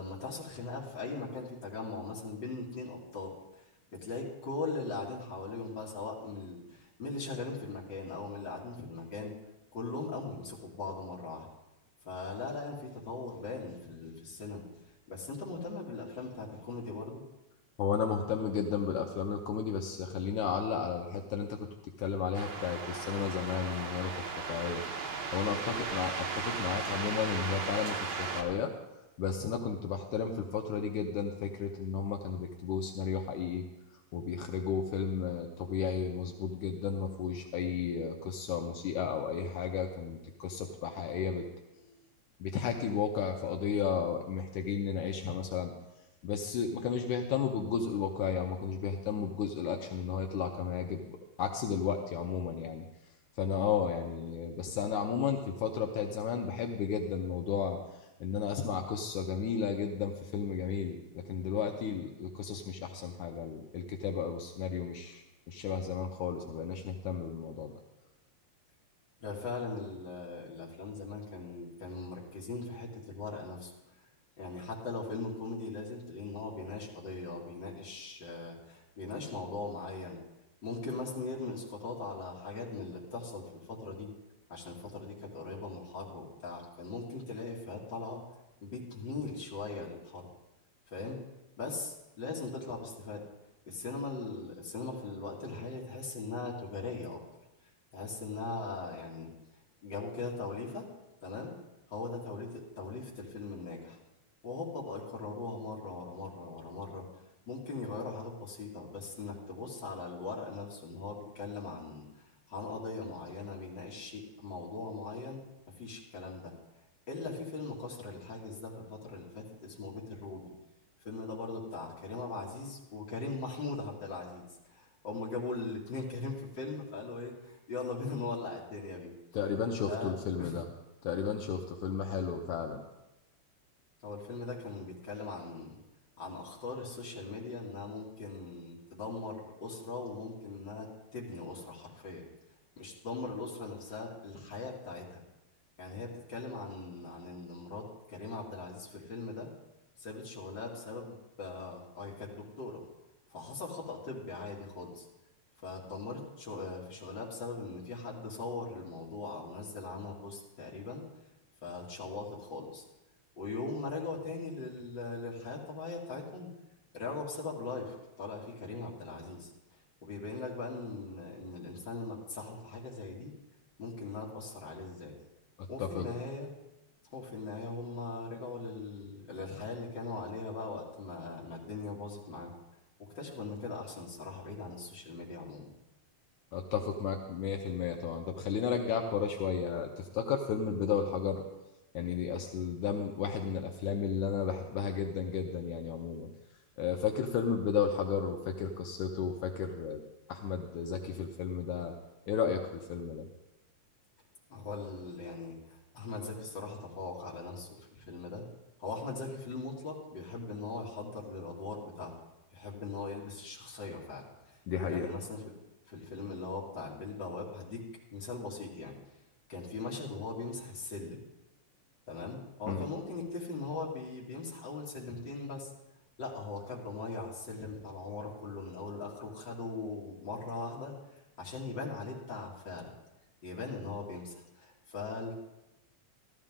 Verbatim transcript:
لما تحصل خناقة في أي مكان فيه تجمع مثلا بين اتنين أبطال، بتلاقي كل اللي قاعدين حواليهم بقى، سواء من ال- من اللي شغالين في المكان أو من اللي قاعدين في المكان، كلهم قاموا يمسكوا في بعض مرة واحدة. فلا لا، يعني في تطور باين في ال- في السينما. بس أنت مهتم بالأفلام بتاعت الكوميدي برضه؟ هو انا مهتم جدا بالافلام الكوميدي، بس خليني اعلق على الحته اللي انت كنت بتتكلم عليها بتاعت السينما زمان ان هي ما كانتش واقعيه. هو انا اتفق مع اتفق معاك عموما ان هي فعلا ما كانتش واقعيه، بس انا كنت بحترم في الفتره دي جدا فكره ان هم كانوا بيكتبوا سيناريو حقيقي وبيخرجوا فيلم طبيعي مظبوط جدا ما فيهوش اي قصه مسيئه او اي حاجه. كانت القصه بتبقى حقيقيه، بتحاكي الواقع في قضية محتاجين نناقشها مثلا. بس ما كانوش بيهتموا بالجزء الواقعي، او ما كانوش بيهتموا بجزء الاكشن ان هو يطلع كما يجب، عكس دلوقتي عموما يعني. فانا اه يعني بس انا عموما في الفترة بتاعت زمان بحب جدا موضوع ان انا اسمع قصة جميلة جدا في فيلم جميل. لكن دلوقتي القصص مش احسن حاجة، الكتابة او السيناريو مش مش شبه زمان خالص، ما بقيناش نهتم بالموضوع ده. لا فعلا، ال- الأفلام زمان كان كانوا مركزين في حتة الورق نفسه. يعني حتى لو فيلم كوميدي لازم تلاقيه إن هو بيناقش قضية، بيناقش آه، بيناقش موضوع معين. ممكن مثلا يرمي إسقاطات على حاجات من اللي بتحصل في الفترة دي، عشان الفترة دي كانت قريبة من الحرب وبتاع. كان ممكن تلاقي إفيهات طالعة بتميل شوية للحرب، فاهم؟ بس لازم تطلع باستفادة. السينما السينما في الوقت الحالي تحس إنها تجارية أكتر، تحس إنها يعني جابوا كده توليفة، تمام، هو ده توليفة توليفة الفيلم الناجح، وهوبا بقى يكرروها مرة ورا مرة ورا مرة. ممكن يغيروا حاجات بسيطة، بس إنك تبص على الورق نفسه إن هو بيتكلم عن عن قضية معينة، بيناقش شيء موضوع معين، مفيش الكلام ده. إلا في فيلم كسر الحاجز ده في الفترة اللي فاتت اسمه بيت الروبي. الفيلم ده برضه بتاع كريم عبد العزيز وكريم محمود عبد العزيز. هما جابوا الاتنين كريم في فيلم، فقالوا إيه، يلا بينا نولع الدنيا بيه. تقريبا شفته ده الفيلم ده، تقريبا شفته فيلم حلو فعلا. هو الفيلم ده كان بيتكلم عن عن أخطار السوشيال ميديا، إنها ممكن تدمر أسرة، وممكن إنها تبني أسرة حرفيا، مش تدمر الأسرة نفسها، الحياة بتاعتها. يعني هي بتتكلم عن عن إن مرات كريم عبد العزيز في الفيلم ده سابت شغلها بسبب آه هي كانت دكتورة، فحصل خطأ طبي عادي خالص، فاتدمرت شو- في شغلها بسبب إن في حد صور الموضوع أو نزل عنها بوست تقريبا، فاتشوطت خالص. ويوم ما رجعوا تاني لل- للحياة الطبيعية بتاعتهم، رجعوا بسبب لايف طالع فيه كريم عبد العزيز. وبيبين لك بقى إن إن الإنسان لما بتسحله في حاجة زي دي ممكن إنها تأثر عليه إزاي. وفي اتفق. النهاية وفي النهاية هما رجعوا لل... للحياة اللي كانوا عليها بقى وقت ما, ما الدنيا باظت معاهم، واكتشفوا إن كده أحسن الصراحة، بعيد عن السوشيال ميديا عموما. اتفق معاك مية في المية طبعا. طب خليني ارجعك ورا شويه، تفتكر فيلم البيضة والحجر؟ يعني دي اصل ده من واحد من الافلام اللي انا بحبها جدا جدا يعني عموما. آه، فاكر فيلم البيضة والحجر، وفاكر قصته، وفاكر آه، احمد زكي في الفيلم ده. ايه رايك في الفيلم ده؟ هو ال... يعني أحمد زكي الصراحة تفوق على نفسه في الفيلم ده. هو أحمد زكي في المطلق بيحب إن هو يحضر للأدوار بتاعته، بيحب إن هو يلبس الشخصية فعلا. دي يعني حقيقه. مثلا في في الفيلم اللي هو بتاع البيه البواب، هديك مثال بسيط يعني. كان في مشهد وهو بيمسح السلم، تمام، هو كان ممكن يكتفي ان هو بي بيمسح اول سلمتين بس. لا، هو كب ميه على السلم بتاع العمارة كله من اوله لاخره، وخده مرة واحدة عشان يبان عليه التعب فعلا، يبان ان هو بيمسح. فالكادر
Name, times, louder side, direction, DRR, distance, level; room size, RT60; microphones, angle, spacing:
voice 1, 0.0-3.3 3.9-9.3 9.7-11.5 12.0-14.8 15.1-17.2 69.2-73.7 74.4-80.2 80.6-84.1 84.5-88.2 88.6-90.3 90.9-91.2 91.6-93.2 93.7-97.2 97.9-99.3 99.8-100.9 101.2-101.5 101.9-104.0 104.4-107.1 107.5-112.1 112.5-115.4 115.8-116.5 117.1-120.5 121.0-129.1 129.8-130.6 134.0-135.8 136.2-142.2 142.8-145.2 145.8-149.5 150.0-152.8 153.3-155.0 155.6-161.0 161.6-162.8 163.4-166.5 166.9-169.5 170.0-173.3 173.8-175.1 175.7-176.5 177.1-182.5 183.1-185.7 204.5-208.4 208.8-212.1 212.5-214.2 214.9-215.4 215.9-217.8 218.1-218.9 219.5-221.2 222.1-225.7 226.2-230.9 231.4-232.9 233.4-235.3, left 3 dB, 40° left, -4 dB, 2.8 m, -40 dB
voice 2, 17.8-21.7 22.0-24.8 25.3-28.7 29.2-33.6 34.1-41.5 42.4-45.7 46.2-52.9 53.4-57.8 58.2-67.7 129.3-130.7 131.0-132.8 175.8-176.1 186.5-191.4 191.9-196.3 196.8-200.0 200.3-201.9 202.3-203.3 214.7-215.1 222.7-222.9, left 7 dB, 80° left, 3 dB, 2.2 m, -33 dB
sound 1, 22.3-28.4, right 5 dB, 55° right, 1.6 m, -37 dB
14.0 x 13.5 x 3.7 m, 0.98 s
omnidirectional pair, 3.4 m